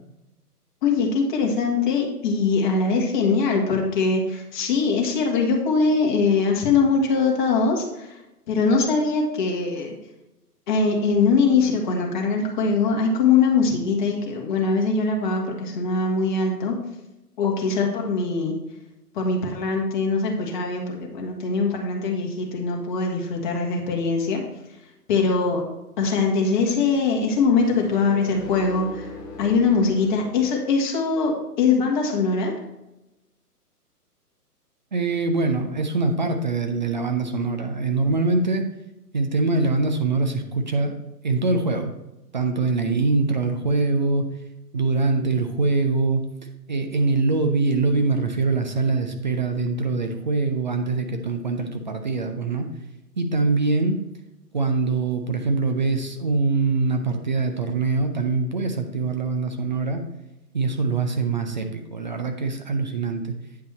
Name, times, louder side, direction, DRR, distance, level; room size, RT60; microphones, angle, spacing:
voice 1, 0.8-8.2 8.5-9.9 10.7-16.8 17.4-18.5 19.1-24.4 25.1-25.6 26.0-29.1 29.4-32.5, left 4 dB, 30° left, 0 dB, 1.6 m, -22 dB
sound 1, 27.4-30.2, left 2 dB, 10° left, 0.9 m, -39 dB
voice 2, 34.9-38.7 39.1-41.9 42.3-44.3 44.7-46.2 46.7-52.7 53.2-54.0 54.5-60.0 60.5-63.3, right 3 dB, 30° right, 5 dB, 0.5 m, -23 dB
9.1 x 5.3 x 4.4 m, 0.97 s
figure-of-eight pair, 130°, 48 cm